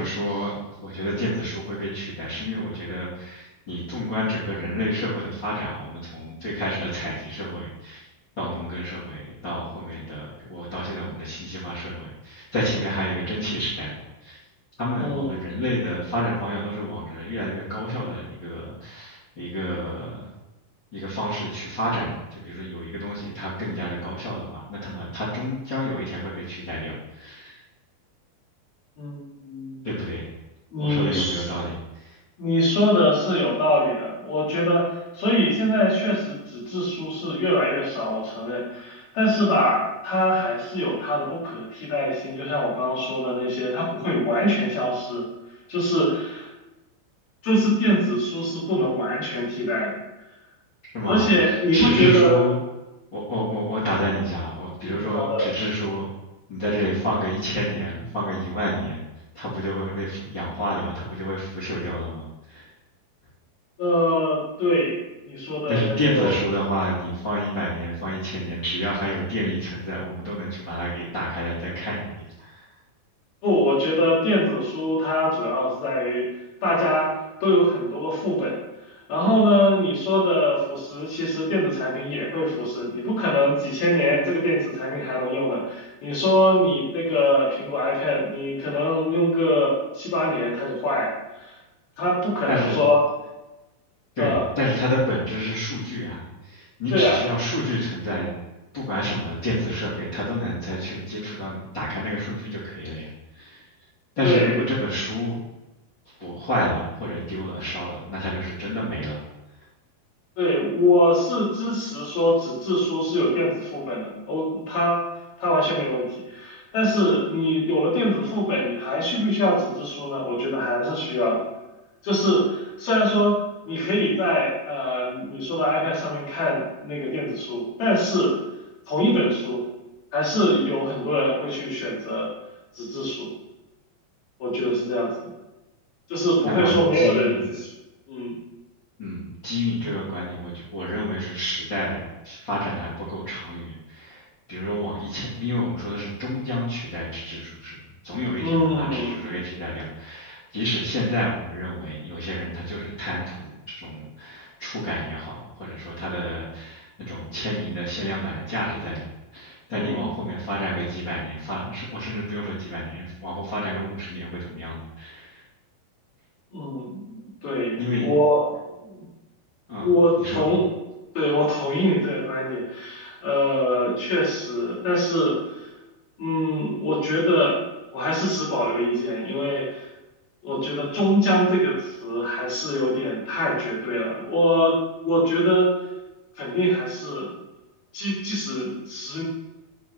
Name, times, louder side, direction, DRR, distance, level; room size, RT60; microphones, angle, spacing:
voice 1, 0.0-8.0 8.4-14.4 14.8-20.3 20.9-27.6 29.8-30.3 30.8-32.2 50.9-52.6 53.1-56.1 56.5-59.0 59.3-62.7 65.7-72.6 92.5-92.8 94.1-98.3 98.7-103.1 103.3-103.6 104.2-105.4 106.2-109.2 136.4-137.4 139.0-144.2 144.5-147.8 148.0-153.5 153.8-159.0 159.3-165.4 167.8-168.1 169.7-169.9 170.2-170.4, equal, 30° left, -11 dB, 2.8 m, -29 dB
voice 2, 15.0-15.3 29.0-29.9 30.7-31.5 32.4-45.3 45.7-46.5 47.4-49.9 51.1-52.4 54.8-55.5 63.8-65.0 65.3-66.4 73.4-76.3 76.6-78.6 79.1-91.1 91.4-91.5 92.0-93.0 94.2-94.5 96.9-97.2 104.2-104.6 110.4-115.0 115.4-121.4 122.0-123.4 123.7-128.4 128.9-129.6 130.1-132.3 132.7-133.3 134.4-135.1 136.1-137.7 138.1-138.3 139.8-139.9 148.4-149.2 159.7-160.1 166.5-169.0 169.8-170.7 171.2-175.7 176.2-177.6 177.9-179.9 180.4-184.7 185.0-185.7 186.4-187.3 187.9-189.2, equal, 75° left, -6 dB, 5.4 m, -23 dB
10.5 x 4.4 x 6.2 m, 1.0 s
omnidirectional pair, 4.4 m